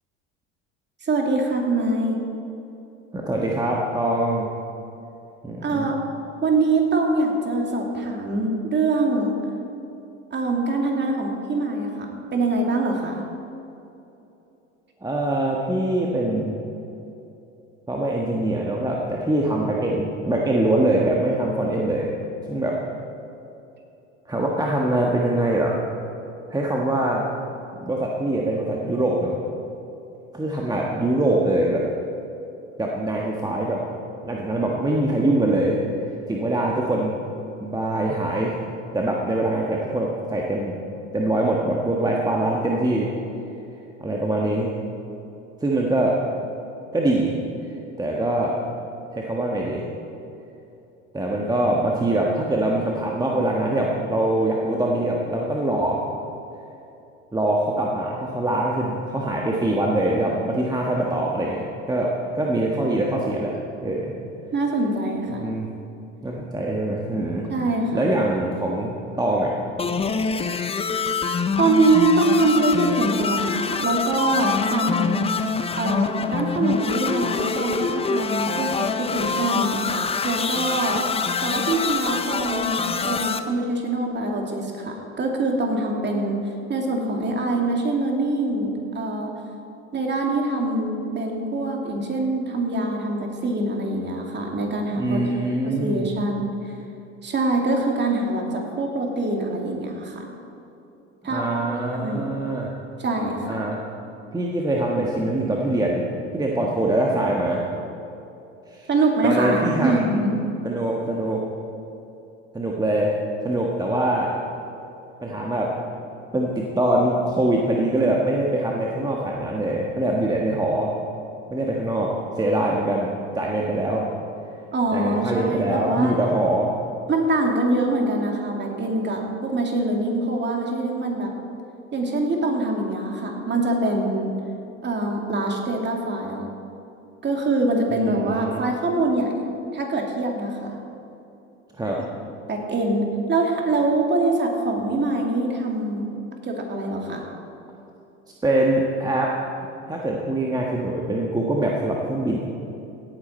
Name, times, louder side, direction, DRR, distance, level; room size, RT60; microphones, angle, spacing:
voice 1, 1.0-2.2 5.6-6.0 6.4-9.3 10.3-12.1 12.3-13.2 64.5-65.5 67.5-68.0 71.6-75.2 75.7-79.8 80.2-81.0 81.4-86.4 86.7-89.3 89.9-95.2 95.6-96.5 97.2-100.3 101.2-102.3 103.0-103.6 108.9-110.3 124.7-126.2 127.1-131.3 131.9-134.3 134.8-136.5 137.2-139.5 139.7-140.8 142.5-146.1 146.4-147.2, right 2 dB, 30° right, 1 dB, 2.5 m, -24 dB
voice 2, 3.1-4.5 5.4-5.9 15.0-16.5 17.9-22.1 22.5-22.8 24.3-25.8 26.5-27.2 27.8-29.4 30.3-31.8 32.8-33.8 34.2-35.8 36.1-37.2 37.6-38.6 38.9-40.7 41.1-43.1 44.0-44.7 45.6-46.2 46.9-47.3 48.0-48.5 49.1-49.8 51.1-56.0 57.3-63.6 63.8-64.1 65.3-65.7 66.2-67.7 67.9-69.5 95.0-96.1 101.3-102.7 103.5-103.8 104.3-106.1 106.3-107.6 108.7-108.9 109.2-110.0 110.6-111.4 112.5-113.1 113.4-114.3 115.2-115.7 116.3-120.9 121.5-124.1 124.9-126.7 137.9-138.6 141.8-142.0 148.4-149.3 149.9-152.4, right 1 dB, 10° right, -2 dB, 1.4 m, -23 dB
sound 1, 69.8-83.4, left 5 dB, 15° left, 0.6 m, -25 dB
17.0 x 8.8 x 4.4 m, 2.9 s
hypercardioid pair, 80°, 36 cm